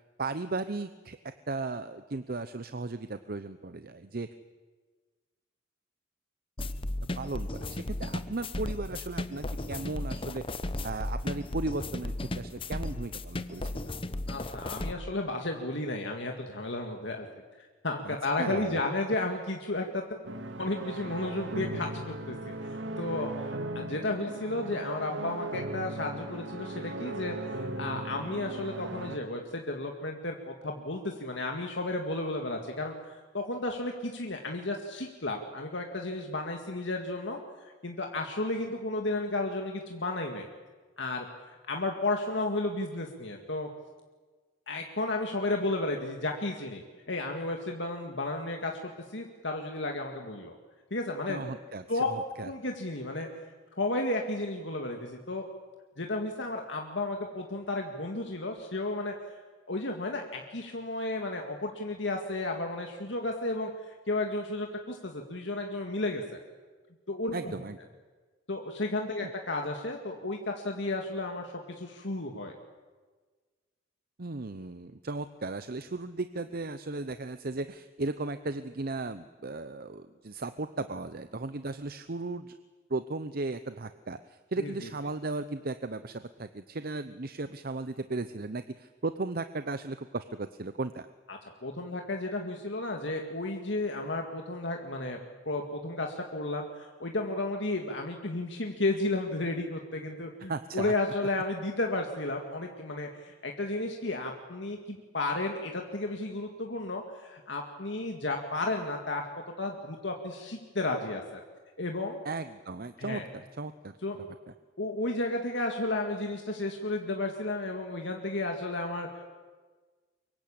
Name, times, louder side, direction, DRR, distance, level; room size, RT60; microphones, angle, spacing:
voice 1, 0.2-1.2 1.5-4.3 7.2-10.4 10.8-13.9 18.1-18.8 51.3-52.5 67.3-67.8 69.2-69.3 74.2-82.6 82.9-91.1 100.5-100.9 112.2-114.2, right 3 dB, 50° right, 11 dB, 0.8 m, -36 dB
sound 1, 6.6-14.9, left 1 dB, 30° left, 0.9 m, -35 dB
voice 2, 14.3-17.3 17.6-20.0 20.6-40.5 41.0-43.7 44.7-46.8 47.1-50.5 50.9-51.4 51.9-52.1 52.4-53.3 53.8-55.4 56.0-59.1 59.7-66.4 67.1-67.6 68.5-72.6 84.6-84.7 91.3-95.2 95.5-109.3 109.6-111.4 111.8-112.2 113.0-113.2 114.0-114.2 114.8-119.2, left 2 dB, 65° left, 2 dB, 2.1 m, -33 dB
sound 2, 20.2-29.2, right 2 dB, 70° right, 2.1 m, -38 dB
24.0 x 22.5 x 8.7 m, 1.4 s
head